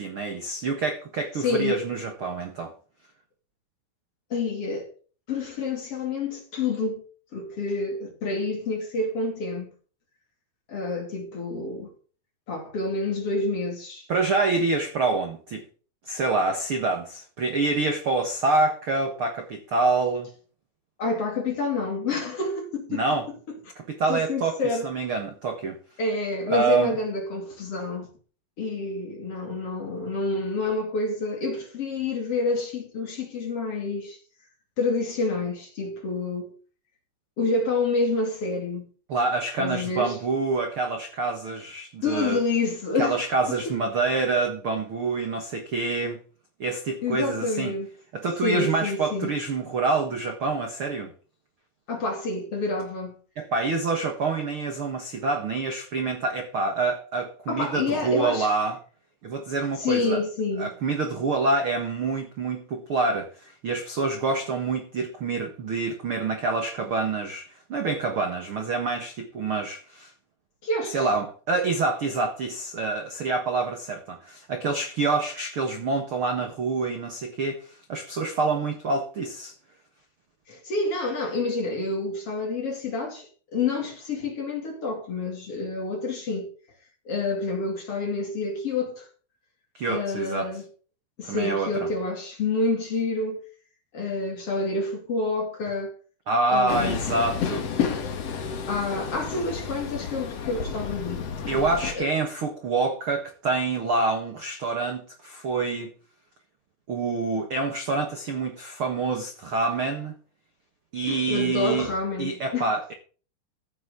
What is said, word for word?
É isso. E o que é, que- o que é que tu farias Sim. no Japão, então? Aí, preferencialmente tudo, porque para ir tinha que ser com tempo. Ah, tipo, pá, pelo menos dois meses. Para já irias para onde? Tipo, sei lá, a cidade. Pri- Irias para Osaka, para a capital? Ai, para a capital não, Não? A capital sou é Tóquio, se não sincera. me engano. Tóquio. É, mas é uma Ah, grande confusão. E não, não, não, não é uma coisa. Eu preferia ir ver as sit- os sítios mais tradicionais, tipo o Japão mesmo a sério. lá as Estás a canas de ver? bambu, aquelas casas de Tudo isso. aquelas casas de madeira, de bambu e não sei quê, esse tipo de coisas assim. Exatamente. Então tu ias Sim, mais sim, para o sim. turismo rural do Japão, a sério? Ah pá, sim, adorava. Epá, ias ao Japão e nem ias a uma cidade, nem ias experimentar. Epá, a, a Ah pá, comida de e é- eu rua acho. lá, eu vou dizer uma Sim, coisa, a sim. comida de rua lá é muito, muito popular e as pessoas gostam muito de ir comer, de ir comer naquelas cabanas, não é bem cabanas, mas é mais tipo umas. Sei Quiosques. lá, ah, exato, exato, isso ah, seria a palavra certa. Aqueles quiosques que eles montam lá na rua e não sei quê, as pessoas falam muito alto disso. Sim, não, não, imagina, eu gostava de ir a cidades, não especificamente a Tóquio, mas eh, a outras sim. Eh, por exemplo, eu gostava imenso de ir a Kyoto. Kyoto, exato. Eh, Também é sim, Kyoto outra. eu acho muito giro. Eh, gostava de ir a Fukuoka. Ah, exato. Há, há sim umas quantas que eu, que eu gostava de ir. Eu acho que é em Fukuoka que tem lá um restaurante que foi o. É um restaurante assim muito famoso de ramen Adoro e. ramen. E epá,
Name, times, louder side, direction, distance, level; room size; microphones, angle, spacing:
voice 1, 0.0-2.7 14.1-15.6 16.0-20.3 22.9-23.3 23.7-25.8 26.5-26.9 39.1-42.4 43.0-46.2 46.6-47.7 48.1-51.1 53.4-58.8 59.2-60.2 60.6-70.1 70.9-79.5 89.7-90.6 91.2-91.9 96.3-97.7 98.4-98.5 101.5-105.9 106.9-110.1 110.9-111.9 112.2-112.9, right 3 dB, 80° right, 1.2 m, -27 dB
voice 2, 1.4-1.8 4.3-4.9 5.3-7.0 7.3-9.7 10.7-11.9 12.5-14.1 21.0-23.1 24.1-24.8 26.0-28.1 28.6-34.2 34.8-36.5 37.4-38.9 39.6-40.2 42.0-43.2 47.0-47.9 48.4-49.3 51.9-53.1 57.5-58.5 59.8-60.7 70.6-71.1 80.5-86.5 87.0-89.1 89.9-90.6 91.2-93.4 93.9-95.9 96.5-97.0 98.7-101.3 101.9-102.1 111.0-112.7, left 3 dB, 40° left, 3.1 m, -28 dB
Train, 96.7-101.9, left 7 dB, 55° left, 1.8 m, -31 dB
14.5 x 8.5 x 3.8 m
omnidirectional pair, 5.0 m